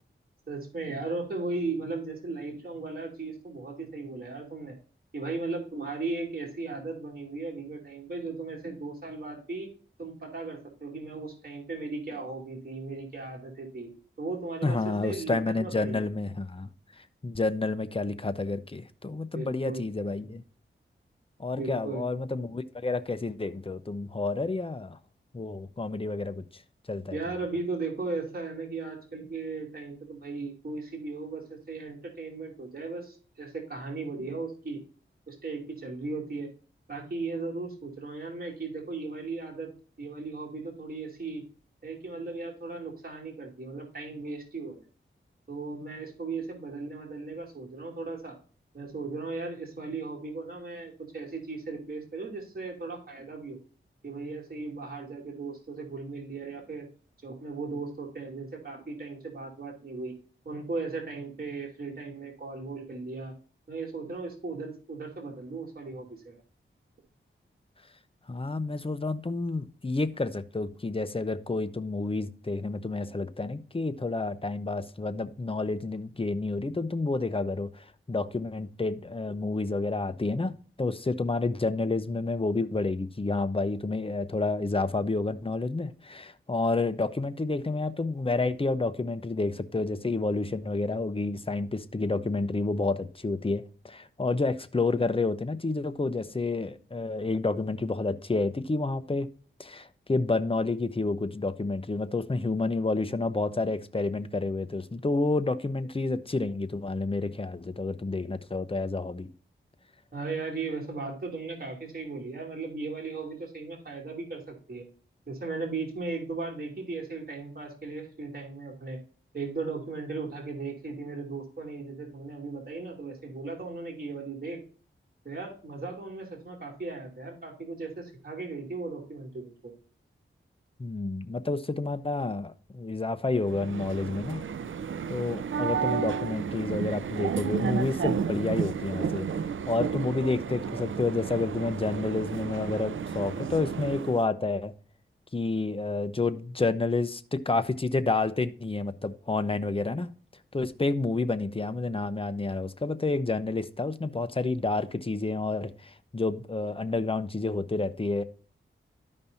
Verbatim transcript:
सच में यार, और फिर वही मतलब जैसे लाइट सॉन्ग वाला चीज तो बहुत ही सही बोला यार तुमने, कि भाई मतलब तुम्हारी एक ऐसी आदत बनी हुई है अभी के टाइम पे, जो तुम ऐसे दो साल बाद भी तुम पता कर सकते हो कि मैं उस टाइम पे मेरी क्या हॉबी थी, मेरी क्या आदतें थी। तो वो तुम्हारी अच्छे हाँ, से उस टाइम मैंने लिखत में पड़ी जर्नल में, हाँ, जर्नल में क्या लिखा था करके, तो मतलब बढ़िया बिल्कुल। चीज़ है भाई ये। और क्या, बिल्कुल। और मतलब मूवीज वगैरह कैसी देखते हो तुम, हॉरर या वो कॉमेडी वगैरह कुछ चलता है यार अभी तुम्हारा? तो देखो ऐसा है ना कि आजकल के टाइम पे तो भाई कोई सी भी हो, बस ऐसे एंटरटेनमेंट हो जाए बस, जैसे कहानी बढ़िया हो उसकी, उस टाइप की चल रही होती है। बाकी ये जरूर सोच रहा हूँ यार मैं कि देखो ये वाली आदत, ये वाली हॉबी तो थोड़ी ऐसी है कि मतलब यार थोड़ा नुकसान ही करती है, मतलब टाइम वेस्ट ही हो रहा है। तो मैं इसको भी ऐसे बदलने बदलने का सोच रहा हूँ थोड़ा सा। मैं सोच रहा हूँ यार इस वाली हॉबी को ना मैं कुछ ऐसी चीज से रिप्लेस करूँ जिससे थोड़ा फायदा भी हो, कि भाई ऐसे ही बाहर जाके दोस्तों से घुल मिल लिया, या फिर जो अपने वो दोस्त होते हैं जिनसे काफी टाइम से बात बात नहीं हुई, उनको ऐसे टाइम पे फ्री टाइम में कॉल वॉल कर लिया। मैं ये सोच रहा हूँ इसको उधर उधर से बदल लूँ, उस वाली हॉबी से। हाँ, मैं सोच रहा हूँ तुम ये कर सकते हो कि जैसे अगर कोई तुम मूवीज देखने में तुम्हें ऐसा लगता है ना कि थोड़ा टाइम पास मतलब नॉलेज गेन नहीं हो रही, तो तुम वो देखा करो, डॉक्यूमेंटेड मूवीज वगैरह आती है ना। तो उससे तुम्हारे जर्नलिज्म में वो भी बढ़ेगी कि हाँ भाई तुम्हें अ, थोड़ा इजाफा भी होगा नॉलेज में। और डॉक्यूमेंट्री देखने में यार तुम वैरायटी ऑफ डॉक्यूमेंट्री देख सकते हो, जैसे इवोल्यूशन वगैरह होगी, साइंटिस्ट की डॉक्यूमेंट्री, वो बहुत अच्छी होती है। और जो एक्सप्लोर कर रहे होते हैं ना चीज़ों को, जैसे अ, एक डॉक्यूमेंट्री बहुत अच्छी आई थी कि वहाँ पे कि बर्नौली की थी वो कुछ डॉक्यूमेंट्री, मतलब उसमें ह्यूमन इवोल्यूशन और बहुत सारे एक्सपेरिमेंट करे हुए थे उसमें, तो वो डॉक्यूमेंट्रीज अच्छी रहेंगी तुम्हारे मेरे ख्याल से, तो अगर तुम देखना चाहो तो एज अ हॉबी। हाँ यार, ये वैसे बात तो तुमने काफी सही बोली यार, मतलब ये वाली हॉबी तो सही में फायदा भी कर सकती है। जैसे मैंने बीच में एक दो बार देखी थी ऐसे टाइम पास के लिए फ्री टाइम में अपने, एक दो डॉक्यूमेंट्री उठा के देख ली थी मेरे दोस्तों ने, जैसे तुमने अभी बताई ना, तो वैसे बोला था उन्होंने कि ये वाली देख। तो यार मजा तो उनमें सच में काफी आया था यार, काफी कुछ ऐसे सिखा के गई थी वो डॉक्यूमेंट्री मुझको। हम्म, मतलब उससे तुम्हारा इजाफा ही होगा नॉलेज में ना। तो अगर तुम्हें डॉक्यूमेंट्रीज वगैरह आप देखोगे, मूवीज से बढ़िया ही होती हैं वैसे। और तुम वो भी देखते सकते हो, जैसे अगर तुम्हें जर्नलिज्म में वगैरह शौक है, तो इसमें एक वो आता है कि अ, जो जर्नलिस्ट काफ़ी चीज़ें डालते नहीं है मतलब ऑनलाइन वगैरह ना। तो इस पे एक मूवी बनी थी यार, मुझे नाम याद नहीं आ रहा उसका, पता है एक जर्नलिस्ट था, उसने बहुत सारी डार्क चीज़ें और जो अंडरग्राउंड चीज़ें होती रहती है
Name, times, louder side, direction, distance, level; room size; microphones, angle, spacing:
voice 1, 0.5-4.8 5.1-9.7 10.0-13.9 14.2-16.0 19.3-19.9 21.6-22.1 27.1-34.8 35.3-36.5 36.9-39.7 40.0-41.4 41.8-44.7 45.5-48.4 48.7-53.6 54.0-56.9 57.2-60.1 60.4-63.3 63.7-66.4 110.1-114.9 115.3-119.0 119.3-124.6 125.2-129.7, right 3 dB, 45° right, 3.0 m, -37 dB
voice 2, 14.6-16.7 17.0-20.4 21.4-25.0 25.3-26.6 26.9-27.2 68.3-99.3 99.6-109.3 130.8-134.4 135.1-139.3 139.7-144.7 145.3-150.1 150.5-158.2, left 3 dB, 25° left, 0.8 m, -29 dB
sound 1, 133.4-144.3, right 6 dB, 70° right, 0.5 m, -32 dB
13.0 x 5.4 x 2.7 m
cardioid pair, 55°, 21 cm